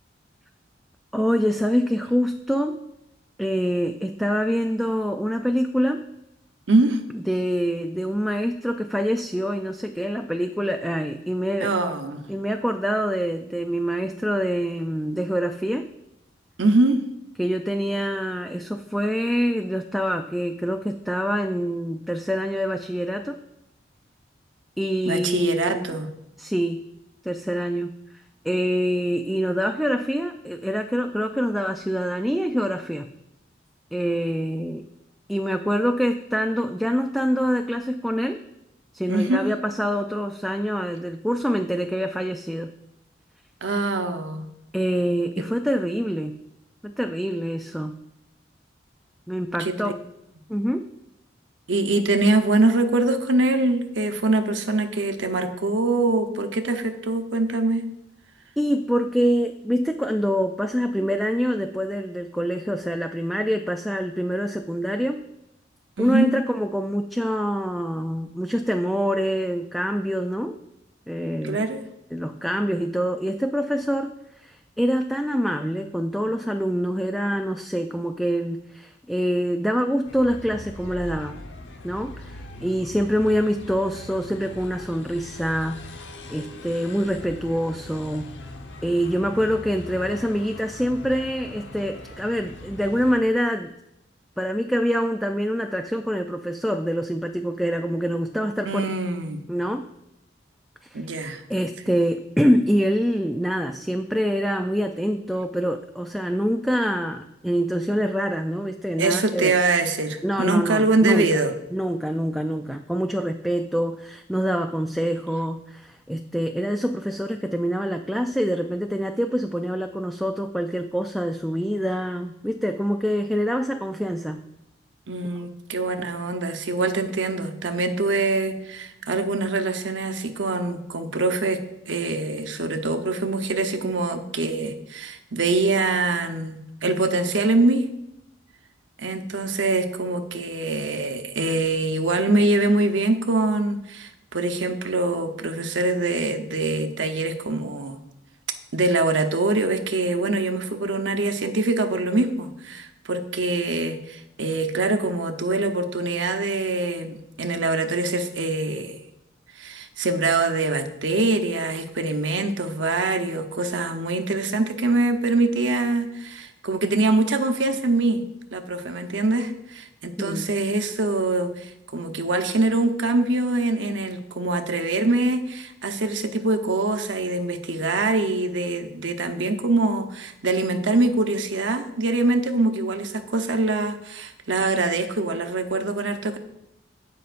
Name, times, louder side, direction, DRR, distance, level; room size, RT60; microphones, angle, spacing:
voice 1, 1.1-2.8 3.4-6.0 7.1-11.7 12.3-15.9 17.4-23.4 24.8-26.0 26.4-26.9 27.2-27.9 28.4-33.1 33.9-34.9 35.3-38.4 38.9-42.7 44.7-46.3 46.8-47.9 49.3-50.0 50.5-50.9 58.6-65.2 66.0-70.6 71.1-71.6 72.1-81.4 81.8-88.3 88.8-93.7 94.4-98.8 99.5-99.9 100.8-101.1 101.5-109.5 110.2-111.3 111.7-124.4 170.2-170.5, equal, ahead, 5 dB, 0.3 m, -25 dB
voice 2, 6.7-7.0 11.6-12.2 16.6-17.0 25.1-26.1 39.1-39.4 43.6-44.5 49.6-49.7 51.7-57.8 66.0-66.3 71.4-71.8 98.7-99.4 100.9-101.4 109.0-111.5 125.1-137.8 139.0-148.0 148.7-159.0 159.6-168.2 168.5-186.4, right 2 dB, 85° right, 7 dB, 0.8 m, -24 dB
sound 1, 80.1-93.2, left 1 dB, 85° left, 1.0 m, -41 dB
17.0 x 5.6 x 2.5 m, 0.84 s
head